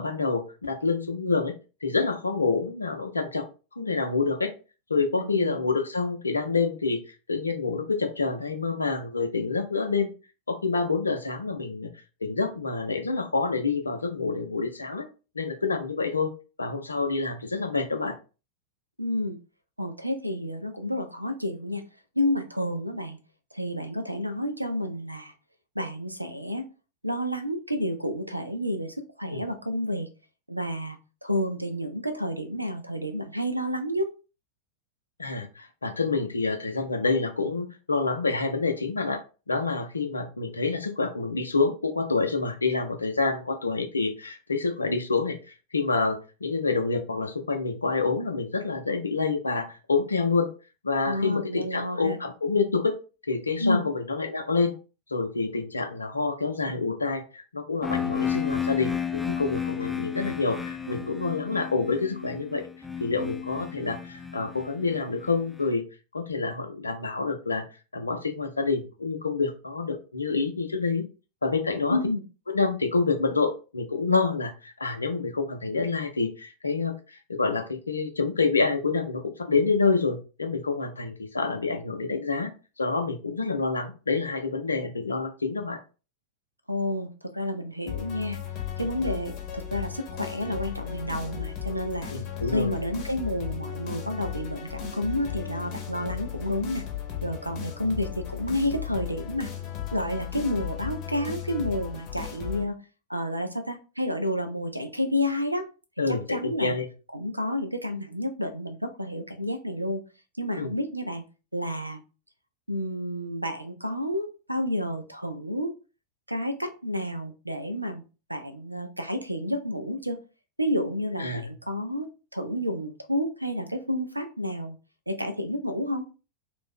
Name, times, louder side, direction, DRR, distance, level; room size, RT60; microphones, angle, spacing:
voice 1, 0.0-1.5 1.8-3.4 3.8-4.5 4.9-7.0 7.3-10.1 10.5-11.9 12.2-15.1 15.4-16.3 16.6-18.2 29.3-29.4 35.2-39.2 39.5-50.5 50.8-53.0 53.2-54.8 55.1-62.7 63.0-65.8 66.1-67.6 67.9-71.0 71.4-72.0 72.5-82.5 82.8-85.8 92.1-92.7 106.0-106.9 110.6-110.7 121.2-121.5, left 4 dB, 75° left, 6 dB, 0.5 m, -27 dB
voice 2, 5.2-5.6 19.0-19.4 19.8-21.8 22.2-23.2 23.5-25.3 25.8-26.7 27.0-30.1 30.5-34.1 51.0-52.2 53.6-53.8 71.9-72.2 86.7-88.4 88.8-92.1 92.5-96.8 97.2-99.5 99.9-102.8 103.1-105.6 106.1-106.7 107.1-110.0 110.4-111.2 111.5-112.0 112.7-115.7 116.3-118.0 118.3-120.2 120.6-124.8 125.1-126.1, left 1 dB, 85° right, 8 dB, 0.4 m, -30 dB
sound 1, 57.8-65.6, left 7 dB, 5° left, 0.3 m, -33 dB
sound 2, 87.9-102.6, left 10 dB, 40° left, 0.8 m, -36 dB
2.4 x 2.0 x 3.7 m, 0.33 s
figure-of-eight pair, 90°, 0 cm